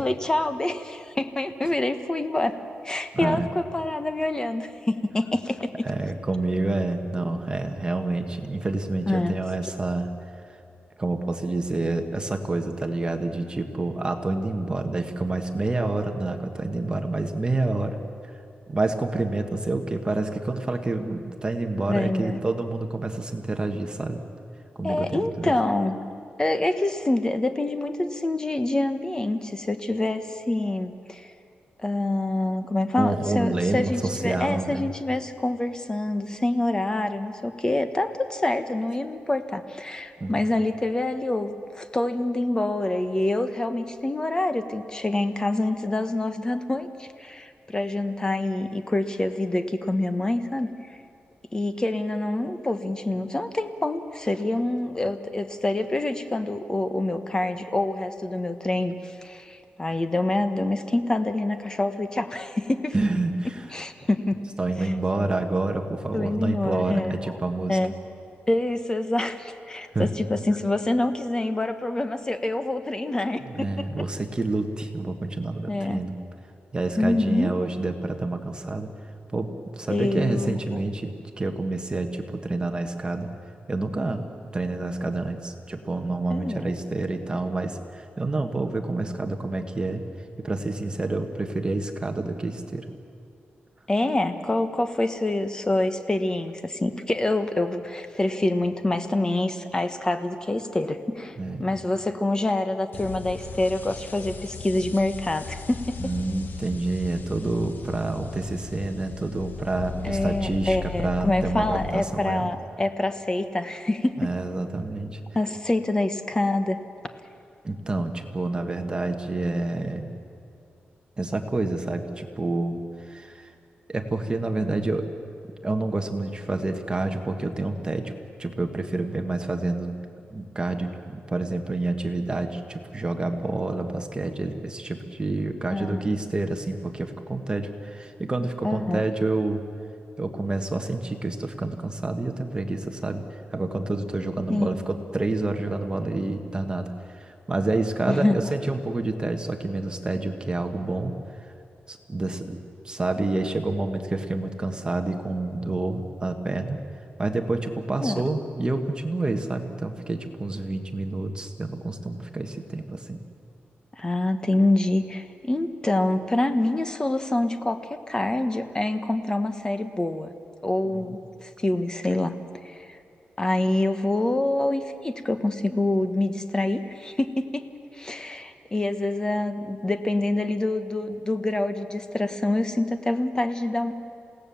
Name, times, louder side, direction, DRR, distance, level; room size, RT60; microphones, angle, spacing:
voice 1, 0.0-2.5 2.8-5.7 9.1-9.4 21.9-22.4 24.8-26.0 26.4-31.3 31.8-50.7 51.5-58.9 59.2-62.9 63.7-64.4 64.8-64.9 66.1-67.3 67.7-67.9 68.5-73.9 75.7-76.0 77.0-77.5 79.9-80.8 86.3-86.7 93.9-106.0 110.0-114.3 115.3-116.8 135.7-136.1 138.6-139.0 144.5-145.0 148.1-148.4 158.0-158.2 163.9-170.3 170.6-172.3 172.6-173.0 173.4-177.7 178.0-183.9, left 2 dB, 20° left, 8 dB, 1.2 m, -26 dB
voice 2, 3.1-3.5 5.8-10.1 11.0-18.0 18.7-24.2 24.7-25.5 33.0-34.9 40.2-40.4 62.9-63.6 64.6-67.8 69.9-70.1 73.5-76.2 76.7-78.9 79.3-83.3 83.7-84.2 84.5-90.0 90.4-92.9 101.4-101.6 106.0-112.5 114.2-115.2 117.6-120.2 121.2-123.5 123.9-125.1 125.6-128.1 128.4-130.0 130.3-139.6 140.2-151.1 151.9-152.6 152.8-156.8 157.2-163.2 170.8-171.1, right 2 dB, 25° right, 5 dB, 1.5 m, -28 dB
sound 1, 102.9-111.9, left 5 dB, 55° left, 1.2 m, -37 dB
28.0 x 17.5 x 7.2 m, 2.5 s
wide cardioid pair, 125°, 4 cm